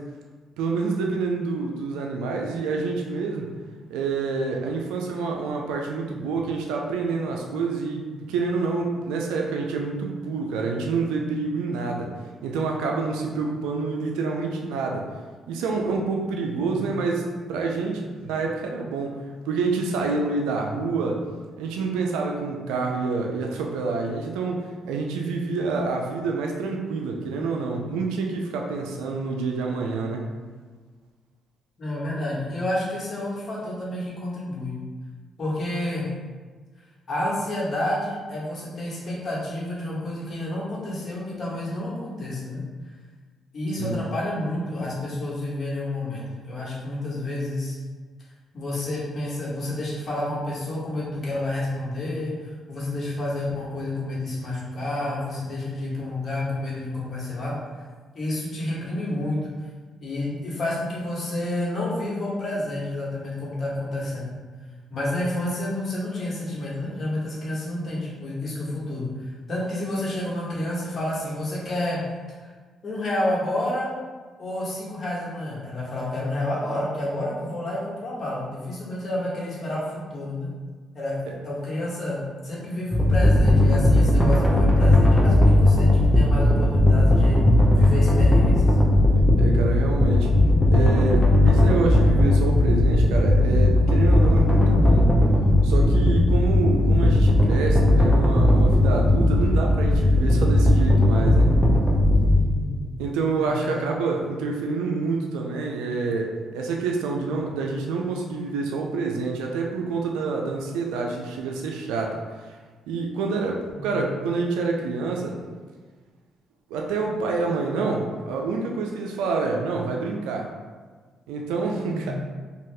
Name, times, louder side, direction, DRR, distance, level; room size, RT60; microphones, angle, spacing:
voice 1, 0.6-3.5 3.9-12.1 12.4-15.1 15.5-19.2 19.5-21.2 21.6-30.3 43.8-44.0 89.4-90.4 90.7-95.2 95.6-101.5 103.0-112.2 112.9-115.4 116.7-120.5 121.3-122.1, right 4 dB, 85° right, 1 dB, 0.3 m, -27 dB
voice 2, 16.7-17.0 31.8-34.8 35.4-36.1 37.1-42.6 43.5-47.8 48.5-57.8 58.1-59.7 60.0-64.3 64.9-72.5 72.8-73.9 74.4-80.5 80.9-87.4 87.8-88.6 102.3-102.8 103.4-103.9 113.7-114.1 121.8-122.1, left 1 dB, 50° left, -6 dB, 1.1 m, -30 dB
sound 1, 82.9-102.4, left 1 dB, 15° left, 0.7 m, -17 dB
2.6 x 2.3 x 3.2 m, 1.4 s
supercardioid pair, 60°, 0 cm